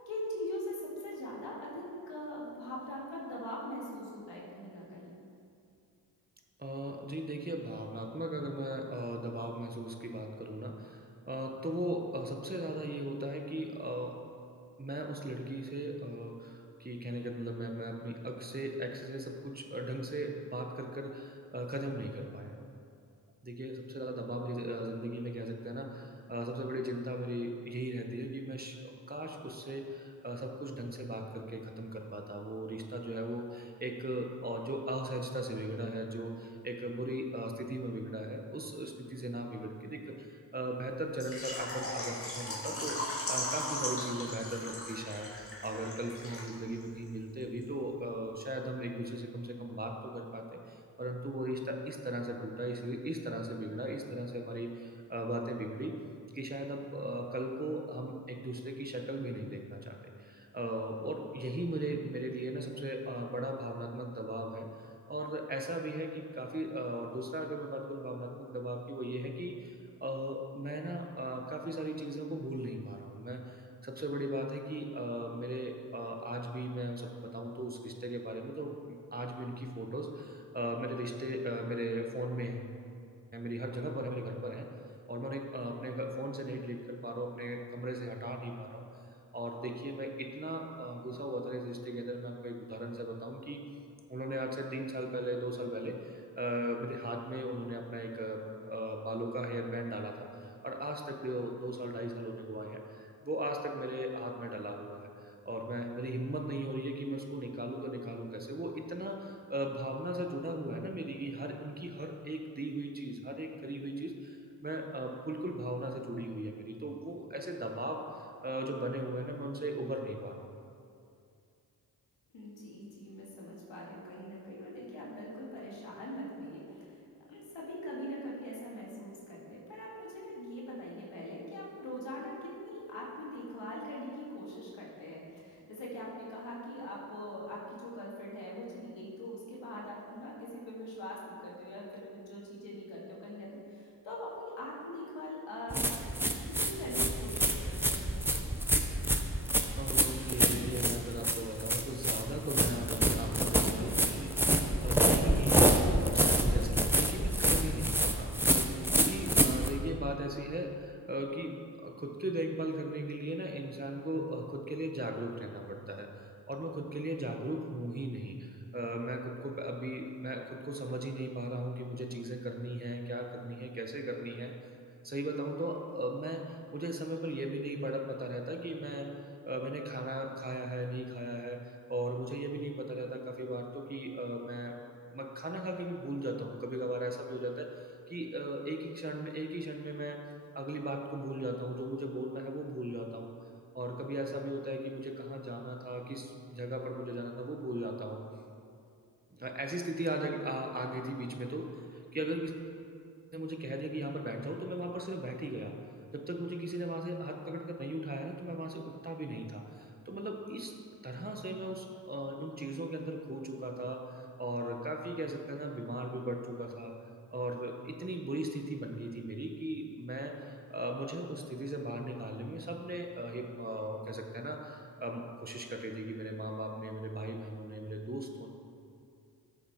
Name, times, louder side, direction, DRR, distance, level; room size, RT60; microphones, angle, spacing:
voice 1, 0.0-5.1 122.3-127.0 127.3-145.8 146.5-148.6, left 1 dB, 90° left, -4 dB, 2.2 m, -42 dB
voice 2, 6.6-14.3 14.8-22.6 23.4-55.9 56.3-82.6 83.3-84.7 85.1-88.8 89.3-93.6 94.1-120.5 149.8-158.6 158.9-174.5 175.0-179.2 179.4-184.8 185.1-193.3 193.7-198.2 199.3-202.5 203.3-205.8 206.1-210.8 211.0-217.0 217.3-228.5, right 1 dB, 20° right, 3 dB, 1.3 m, -38 dB
Water / Liquid, 41.2-46.8 47.1-47.2 47.6-47.7, left 1 dB, 30° left, 2.0 m, -38 dB
sound 1, 145.7-159.7, right 1 dB, 5° right, 0.9 m, -28 dB
12.5 x 7.0 x 4.3 m, 2.4 s
cardioid pair, 45°, 43 cm